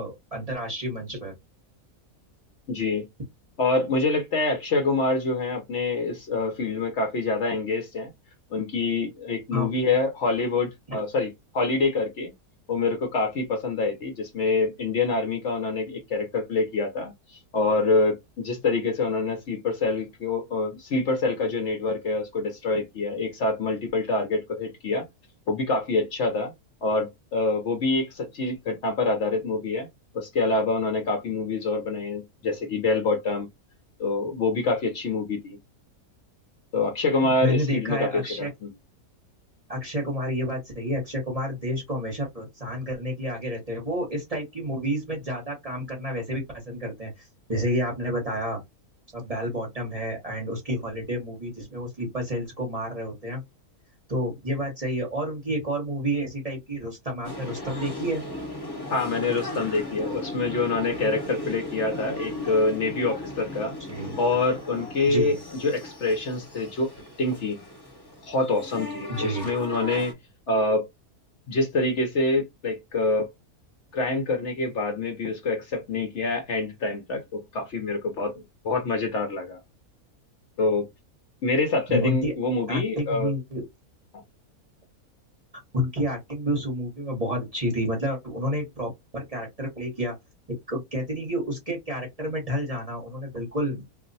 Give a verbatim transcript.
अंतर्राष्ट्रीय मंच पर। जी, और मुझे लगता है अक्षय कुमार जो हैं अपने इस अ, फ़ील्ड में काफ़ी ज़्यादा एंगेज्ड हैं। उनकी एक हाँ। मूवी है हॉलीवुड अ, सॉरी हॉलिडे करके, वो मेरे को काफ़ी पसंद आई थी, जिसमें इंडियन आर्मी का उन्होंने एक कैरेक्टर प्ले किया था और जिस तरीके से उन्होंने स्लीपर सेल को अ, स्लीपर सेल का जो नेटवर्क है उसको डिस्ट्रॉय किया, एक साथ मल्टीपल टारगेट को हिट किया, वो भी काफ़ी अच्छा था और अ, वो भी एक सच्ची घटना पर आधारित मूवी है। उसके अलावा उन्होंने काफ़ी मूवीज़ और बनाई हैं, जैसे कि बेल बॉटम, तो वो भी काफ़ी अच्छी मूवी थी। तो अक्षय कुमार मैंने इस फ़ील्ड देखा में है काफ़ी अच्छा अक्षय था। अक्षय कुमार ये बात सही है, अक्षय कुमार देश को हमेशा प्रोत्साहन करने के लिए आगे रहते हैं। वो इस टाइप की मूवीज़ में ज़्यादा काम करना वैसे भी पसंद करते हैं। जैसे कि आपने बताया अ, बेल बॉटम है एंड उसकी हॉलिडे मूवी जिसमें वो स्लीपर सेल्स को मार रहे होते हैं। तो ये बात सही है और उनकी एक और मूवी है इसी टाइप की रुस्तम, आपने रुस्तम देखी है? हाँ, मैंने रुस्तम देखी है। उसमें जो उन्होंने कैरेक्टर प्ले किया था एक नेवी ऑफ़िसर का जी, और उनके जी, जो एक्सप्रेशंस थे, जो एक्टिंग थी, बहुत ऑसम थी। जी, उसमें उन्होंने अ, जिस तरीके से लाइक क्राइम करने के बाद में भी उसको एक्सेप्ट नहीं किया एंड टाइम तक, वो काफ़ी मेरे को बहुत बहुत मज़ेदार लगा। तो मेरे हिसाब से आई थिंक उनकी वो मूवी अ, एक्टिंग भी हाँ, उनकी एक्टिंग भी उस मूवी में बहुत अच्छी थी। मतलब उन्होंने एक प्रॉपर कैरेक्टर प्ले किया। एक कहते नहीं कि उसके कैरेक्टर में ढल जाना, उन्होंने बिल्कुल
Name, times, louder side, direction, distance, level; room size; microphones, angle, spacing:
voice 1, 0.0-1.3 9.5-9.7 37.2-38.5 39.7-48.6 49.1-53.4 54.1-58.2 63.8-64.2 65.1-65.3 69.1-69.5 81.9-82.3 82.7-83.6 85.7-90.1 90.5-93.9, equal, 30° right, 0.9 m, -30 dB
voice 2, 2.7-3.1 3.6-8.1 8.5-12.3 12.7-25.1 25.5-26.5 26.8-29.9 30.1-33.5 34.0-35.6 36.7-38.7 58.9-63.7 64.2-66.9 67.2-67.6 68.2-70.1 70.5-70.8 71.5-73.3 73.9-79.6 80.6-80.9 81.4-83.3, left 3 dB, 60° left, 0.9 m, -26 dB
sound 1, 57.2-70.1, left 1 dB, 20° left, 1.0 m, -37 dB
2.6 x 2.1 x 3.9 m
omnidirectional pair, 1.5 m